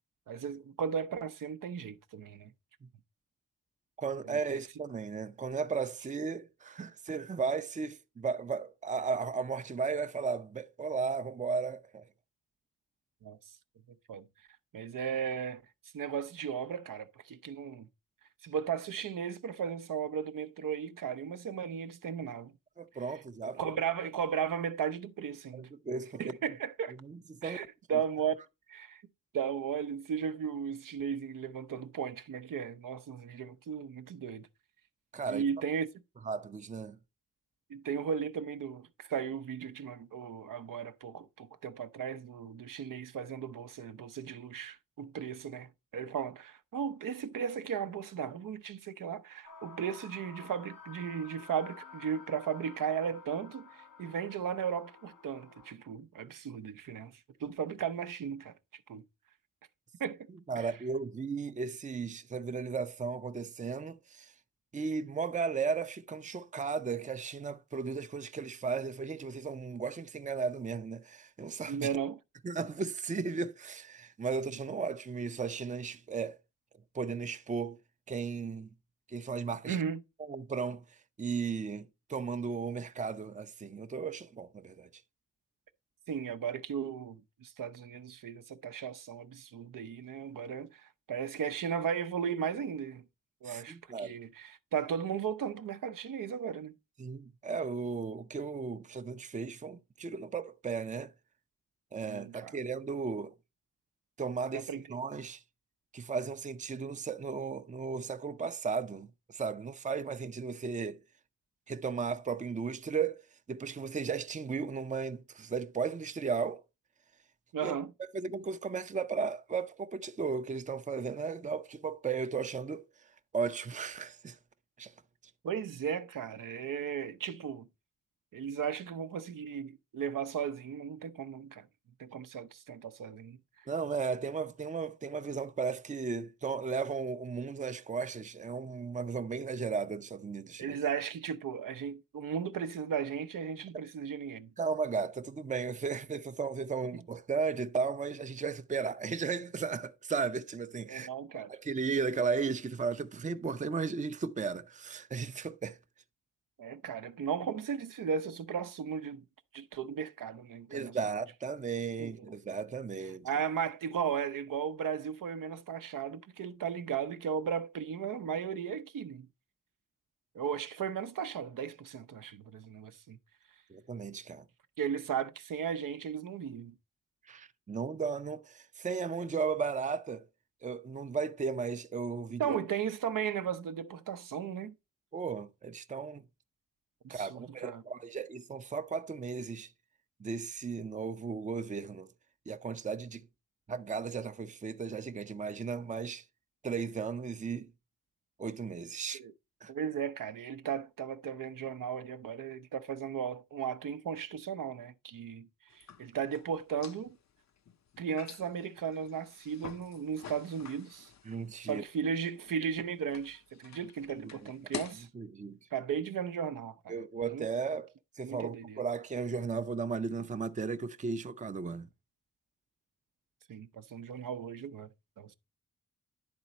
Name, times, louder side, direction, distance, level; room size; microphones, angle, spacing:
voice 1, 0.3-2.5 4.2-4.6 13.2-13.4 14.1-14.2 14.7-15.6 15.9-17.9 18.4-22.5 23.5-25.7 26.2-27.0 27.4-28.4 28.7-29.0 29.3-34.5 35.3-35.9 37.7-57.1 57.4-58.5 58.9-59.0 60.0-60.3 60.6-60.7 71.7-72.2 79.6-80.0 86.1-93.0 93.4-96.7 102.0-102.6 104.5-105.0 117.5-117.9 125.4-127.7 128.3-131.7 132.0-133.4 140.6-144.5 150.9-151.5 156.6-159.2 159.5-161.2 162.0-162.3 163.2-169.3 170.3-173.2 174.8-176.7 182.4-184.7 187.0-187.8 199.1-199.3 199.7-205.5 205.7-207.2 208.0-211.1 211.6-215.1 215.7-216.9 217.3-217.5 218.2-218.8 223.5-224.9 225.2-225.3, right 7 dB, 75° right, 0.6 m, -36 dB
voice 2, 4.0-12.1 22.8-23.6 25.5-26.3 27.0-27.6 35.1-35.4 36.2-37.0 60.5-64.3 64.7-71.9 72.4-76.4 76.9-77.8 78.1-78.7 79.1-79.8 80.2-80.8 81.2-84.9 93.4-94.2 97.0-101.1 101.9-103.3 104.2-105.4 105.9-111.0 111.7-113.2 113.5-116.6 117.6-117.7 118.1-122.9 123.3-124.4 124.8-124.9 133.7-140.8 144.6-151.1 151.3-155.8 160.7-163.3 173.7-174.4 177.3-180.3 180.6-182.6 185.1-186.2 187.1-189.7 190.2-192.1 192.5-193.2 193.7-196.2 196.6-197.7 198.4-199.2 199.6-199.7 211.3-211.8 214.2-214.7 215.1-215.6 216.9-221.9, right 5 dB, 25° right, 0.5 m, -35 dB
sound 1, 49.4-55.7, left 6 dB, 90° left, 1.9 m, -52 dB
sound 2, 205.7-215.1, left 8 dB, 55° left, 0.5 m, -48 dB
10.5 x 4.0 x 4.1 m
wide cardioid pair, 90°, 33 cm